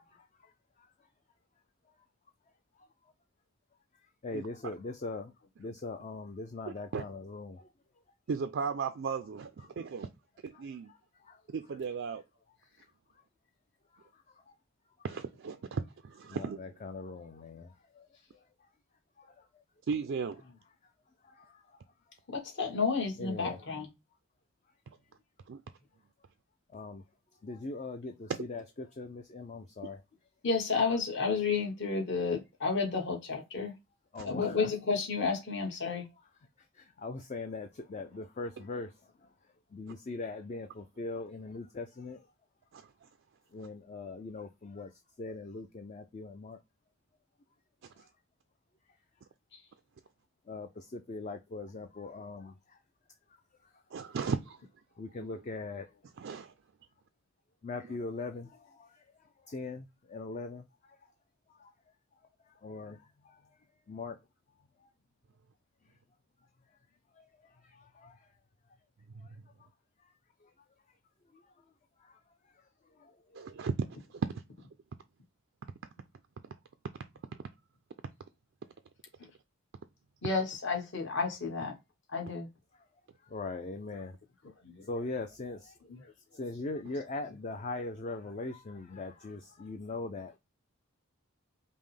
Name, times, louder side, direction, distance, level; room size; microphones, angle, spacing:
voice 1, 4.0-5.3 5.6-7.7 9.6-9.7 10.5-11.4 13.9-14.5 16.3-18.7 19.2-19.6 21.2-21.8 23.2-23.6 26.7-27.0 27.4-30.0 34.1-34.7 36.6-39.3 39.7-42.3 43.5-46.6 48.0-48.1 50.5-52.8 53.6-53.8 55.0-55.9 57.6-61.0 61.5-61.7 62.5-63.6 63.9-64.2 64.8-64.9 66.7-66.8 67.1-68.3 69.2-69.3 69.6-69.7 70.0-70.1 70.4-70.5 71.3-71.6 72.0-72.2 72.4-73.5 82.7-82.8 83.2-84.2 84.8-85.8 86.3-90.4, left 3 dB, 35° left, 0.4 m, -42 dB
voice 2, 8.3-10.1 10.4-10.9 11.5-12.2 15.0-16.6 19.9-20.4 25.5-25.6 42.7-42.9 53.9-54.6 55.2-55.3 56.2-56.5 73.3-73.7 74.1-74.4, right 5 dB, 55° right, 0.3 m, -35 dB
voice 3, 22.3-23.9 30.4-33.7 34.2-36.0 80.2-81.7 82.1-82.5 84.6-84.8, left 4 dB, 55° left, 1.3 m, -31 dB
5.3 x 2.1 x 3.1 m
head